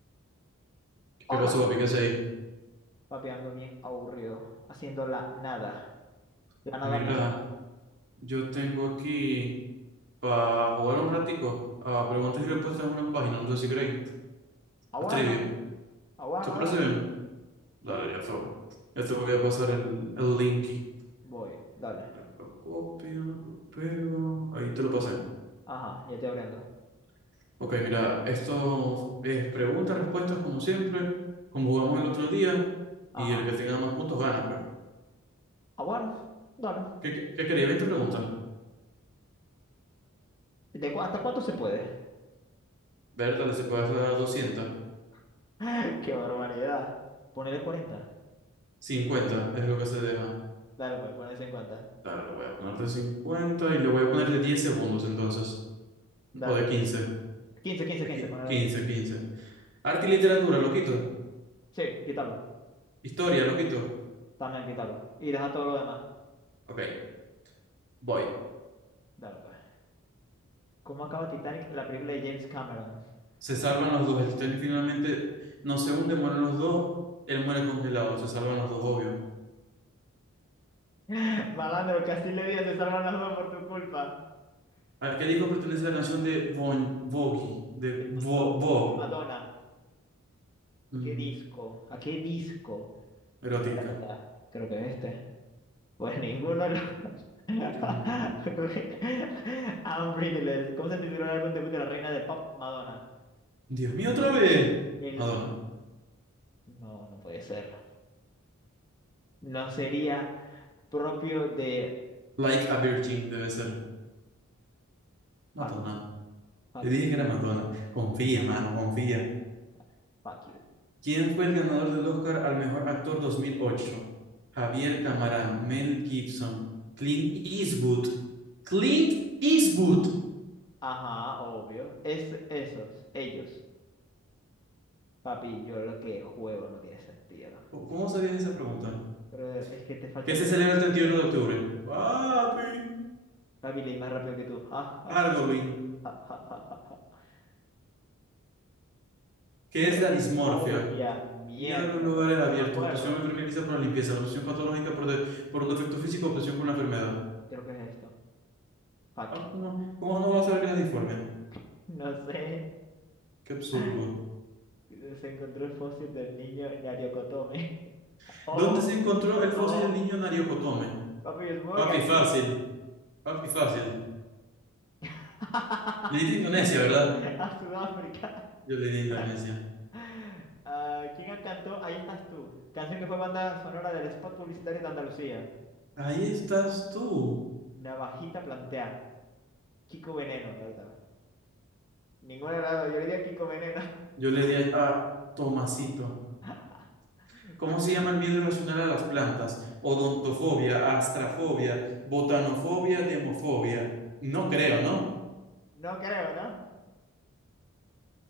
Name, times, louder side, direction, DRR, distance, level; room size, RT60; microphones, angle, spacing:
voice 1, 1.3-2.1 6.8-7.3 8.2-9.5 10.2-11.6 11.8-14.0 15.1-15.4 16.5-17.0 17.8-18.4 18.9-20.8 22.4-25.2 27.6-31.1 31.5-32.6 33.2-34.6 37.4-38.3 43.2-44.7 48.8-50.3 52.0-55.5 56.4-57.0 58.5-59.5 59.8-61.0 63.2-63.8 66.8-66.9 68.0-68.2 73.4-75.2 75.6-76.8 77.3-79.1 85.0-88.9 90.9-91.3 93.4-93.9 97.7-98.0 103.7-104.7 105.2-105.5 112.4-113.8 115.5-116.0 116.8-119.2 121.0-124.0 124.5-126.6 127.0-128.0 128.7-129.1 129.4-130.1 137.7-139.0 140.3-142.8 145.1-145.8 149.7-150.8 151.6-157.1 159.3-159.7 160.0-161.2 163.5-164.1 168.2-170.9 171.8-172.5 173.2-173.9 176.1-177.1 178.7-179.5 186.0-187.4 194.2-195.0 195.4-196.2 197.6-199.5 199.8-201.8 202.0-203.8 204.2-205.0, right 1 dB, 55° right, -2 dB, 3.0 m, -28 dB
voice 2, 3.1-5.9 6.6-7.3 14.9-15.5 16.2-16.9 17.9-18.2 21.2-22.1 25.7-26.6 33.1-33.5 35.8-36.2 36.6-36.9 40.7-41.9 45.6-46.9 47.3-48.0 50.8-51.8 56.3-56.6 57.6-58.6 61.7-62.4 64.4-66.0 69.2-69.6 70.8-73.0 81.1-84.2 88.4-88.5 88.9-89.5 91.0-92.9 93.6-94.2 94.5-95.2 96.0-97.1 97.5-103.0 105.0-105.3 106.7-107.8 109.4-110.6 110.9-111.9 115.6-115.9 116.7-116.8 120.2-120.6 130.8-133.6 135.2-137.6 139.3-140.6 143.6-145.2 146.0-146.8 147.1-147.2 149.8-153.2 157.5-158.1 159.2-159.3 161.5-161.6 161.9-162.6 163.7-164.1 164.9-167.7 168.5-168.8 169.6-169.9 171.2-172.3 175.0-176.1 176.5-176.7 177.1-178.3 179.1-179.3 179.9-185.5 187.7-189.0 189.9-190.9 192.2-193.9 196.4-196.6 197.4-197.5 205.8-206.6, left 1 dB, 20° left, 1 dB, 1.4 m, -34 dB
14.5 x 9.2 x 4.3 m, 1.1 s
head